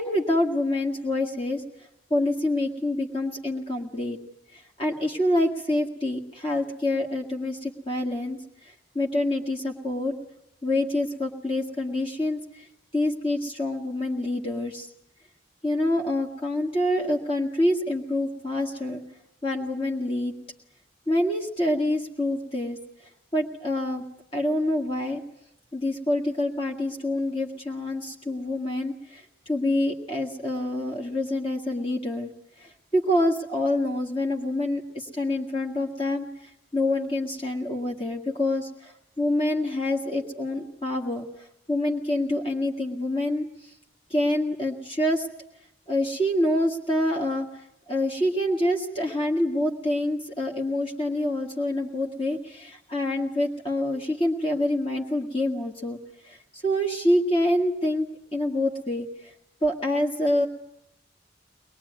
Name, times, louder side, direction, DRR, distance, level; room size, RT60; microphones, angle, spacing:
voice 1, 0.0-4.2 4.5-10.1 10.6-12.7 12.9-14.9 15.6-19.0 19.4-20.4 21.1-22.8 23.3-24.0 24.3-25.2 25.7-32.3 32.6-43.7 44.1-45.3 45.9-59.3 59.6-60.5, left 1 dB, 30° left, 0 dB, 1.9 m, -27 dB
23.5 x 20.5 x 9.5 m, 0.80 s
head